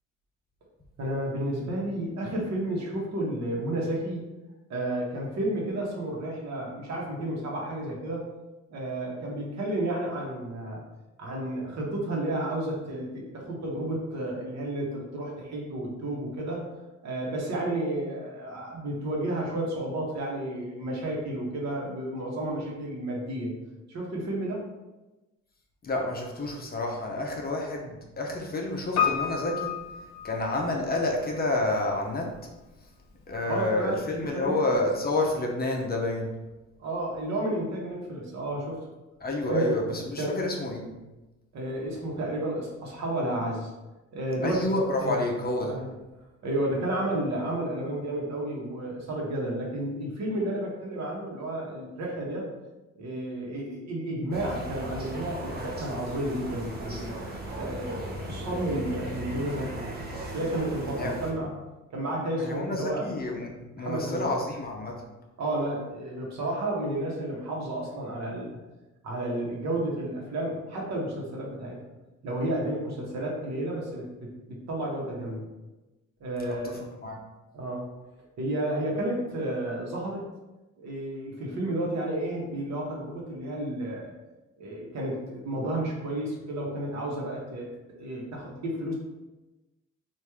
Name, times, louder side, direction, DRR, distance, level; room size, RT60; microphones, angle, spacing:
voice 1, 1.0-4.2 4.7-8.2 8.7-10.8 11.2-16.6 17.0-23.6 23.9-24.6 33.5-34.8 36.8-38.8 39.4-39.8 40.2-40.4 41.5-43.7 44.1-44.6 45.0-45.2 45.7-45.9 46.4-52.5 52.9-57.1 57.6-60.0 60.3-61.5 61.9-63.1 63.8-64.2 65.4-68.6 69.0-71.8 72.2-75.5 76.2-76.8 77.5-77.8 78.4-80.3 80.8-84.1 84.6-87.7 88.0-88.9, right 1 dB, 65° right, -2 dB, 1.1 m, -31 dB
voice 2, 25.8-29.7 30.2-32.3 33.3-36.3 39.2-40.9 44.4-45.8 61.0-61.1 62.4-65.0 76.5-77.2, left 2 dB, 30° left, 0 dB, 0.6 m, -29 dB
Piano, 29.0-31.0 31.3-31.4, left 8 dB, 65° left, 0.7 m, -30 dB
sound 1, 54.3-61.3, right 1 dB, 35° right, 0.8 m, -37 dB
3.0 x 2.5 x 3.5 m, 1.1 s
cardioid pair, 90°, 30 cm